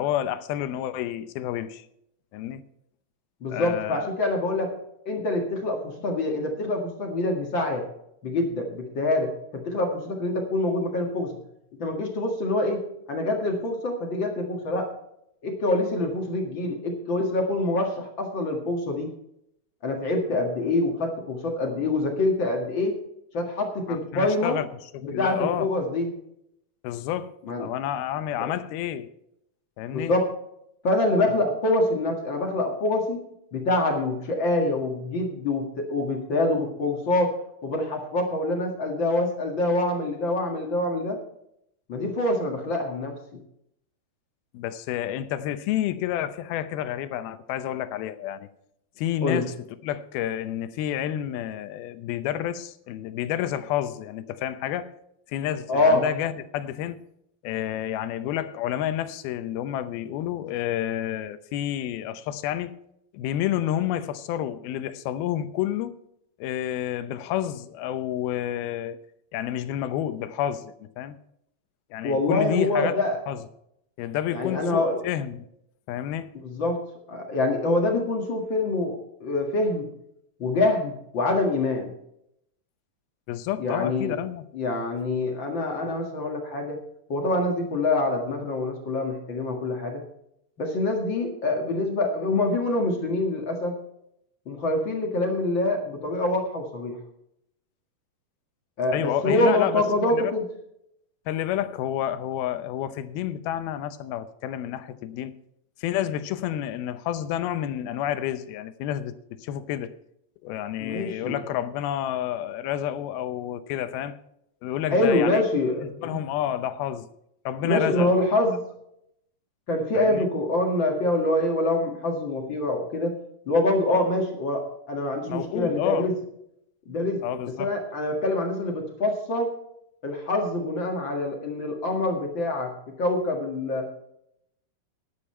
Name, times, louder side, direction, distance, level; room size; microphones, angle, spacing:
voice 1, 0.0-1.9 2.3-2.6 3.5-4.1 23.9-24.7 24.9-25.7 26.8-27.3 27.6-29.1 29.8-30.1 44.5-48.5 49.0-49.5 49.8-54.9 55.3-57.0 57.4-62.7 63.1-66.0 66.4-69.0 69.3-71.2 71.9-73.0 73.3-73.5 74.0-75.5 75.9-76.3 83.3-84.4 98.9-99.8 100.1-100.4 101.3-105.3 105.8-109.9 110.4-114.1 114.6-115.4 115.8-117.1 117.5-118.2 119.9-120.3 125.3-126.1 127.2-127.7, left 11 dB, 85° left, 2.7 m, -29 dB
voice 2, 3.4-4.7 5.1-7.8 8.2-11.3 11.8-12.8 13.1-14.9 15.4-19.1 19.8-23.0 23.3-24.6 25.0-26.1 27.5-27.7 29.9-30.3 30.8-33.2 33.5-37.3 37.6-41.2 41.9-43.1 49.2-49.4 55.7-56.1 72.0-73.2 74.3-75.0 76.4-76.8 77.1-79.9 80.4-81.9 83.6-84.2 84.5-86.8 87.1-90.0 90.6-93.8 94.5-97.0 98.8-100.5 110.8-111.4 114.9-116.2 117.6-118.6 119.7-123.1 123.5-126.1 126.9-127.2 127.6-129.5 130.0-133.9, left 2 dB, 40° left, 1.9 m, -25 dB
13.5 x 10.5 x 4.4 m
omnidirectional pair, 4.3 m